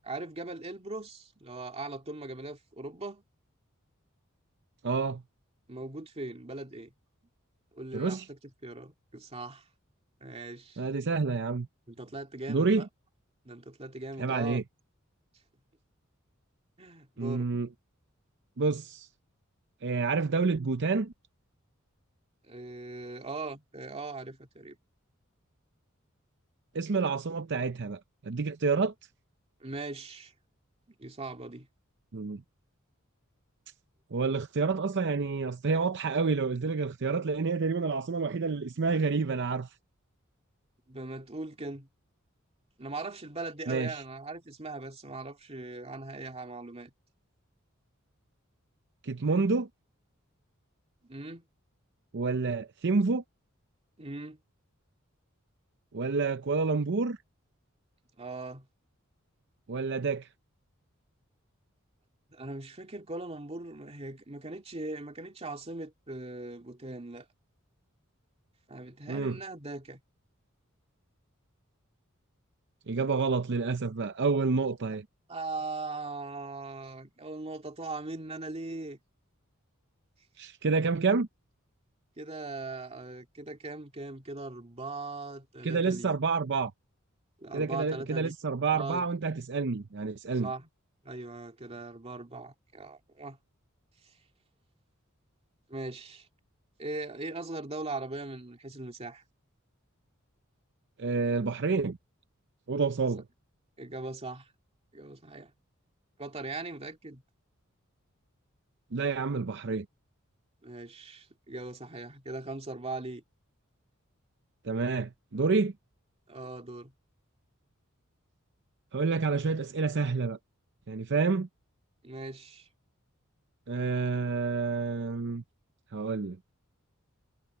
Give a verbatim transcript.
عارف جبل إلبروس اللي هو أعلى قمة جبلية في أوروبا؟ اه. موجود فين؟ بلد إيه؟ قول لي في لو روسيا. احتجت اختيارات. صح. ماشي. آه دي سهلة يا عم. انت طلعت جامد دوري. بقى. ده انت طلعت جامد، عيب اه. عليك. دور. مم. بص. آه عارف دولة بوتان؟ اه اه, آه عارفها تقريبا. اسم العاصمة بتاعتها بقى، اديك اختيارات. ماشي. دي صعبة دي. مم. هو الاختيارات اصلا يعني اصل هي واضحة قوي لو قلت لك الاختيارات، لان هي تقريبا العاصمة الوحيدة اللي اسمها غريب انا عارف. بما تقول كده. انا ما اعرفش البلد دي قوي يعني، ماشي. انا عارف اسمها بس ما اعرفش عنها اي حاجة معلومات. كيتموندو امم ولا ثيمفو امم ولا كوالالمبور اه. ولا داكا؟ انا مش فاكر كوالالمبور، هي ما كانتش ما كانتش عاصمة آه، بوتان، لا. انا بيتهيألي امم انها داكا. إجابة غلط للأسف بقى، أول نقطة أهي. آه أول نقطة تقع مني أنا ليه؟ كده كام كام؟ كده آه، كده كام كام كده أربعة كده تلاتة لسه ليه. أربعة أربعة. كده أربعة كده تلاتة كده ليه. لسه أربعة اه. أربعة، وأنت هتسألني يعني اسألني. صح. أيوه كده أربعة أربعة آه. آه. ماشي. إيه إيه أصغر دولة عربية من حيث المساحة؟ آه البحرين. أوضة ص- وصالة. إجابة صح. إجابة صحيحة. قطر يعني متأكد؟ لا يا عم، البحرين. ماشي، إجابة صحيحة. كده خمسة أربعة ليه. تمام، دوري. اه دور. هقول لك على شوية أسئلة سهلة بقى، يعني فاهم. ماشي. آه هقول لك.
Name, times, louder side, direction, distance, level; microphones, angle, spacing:
voice 1, 0.0-3.2 5.7-6.9 7.7-9.7 10.2-10.9 11.9-12.9 13.4-14.7 16.8-17.5 22.4-24.8 29.6-30.3 30.9-31.7 40.9-41.9 42.8-46.9 51.0-51.5 54.0-54.4 58.2-58.7 62.3-67.3 68.7-70.0 75.3-79.0 82.2-86.1 87.4-88.3 88.7-89.1 90.4-90.7 91.0-93.4 94.0-94.1 95.7-96.3 96.8-99.2 103.8-104.5 104.9-105.5 106.2-107.2 110.6-113.2 116.3-116.9 122.0-122.7, right 2 dB, 30° right, 2.3 m, -40 dB
voice 2, 4.8-5.2 7.9-8.3 10.8-11.7 12.5-12.9 14.2-14.6 17.2-17.7 18.6-19.1 19.8-21.1 26.7-28.9 32.1-32.4 34.1-39.7 43.7-44.0 49.0-49.7 52.1-53.2 55.9-57.2 59.7-60.3 69.1-69.4 72.9-75.1 80.4-81.3 85.6-86.7 87.5-90.5 101.0-102.0 102.7-103.2 108.9-109.9 114.6-115.7 118.9-120.4 120.9-121.5 123.7-125.4 125.9-126.4, right 4 dB, 60° right, 0.7 m, -28 dB
head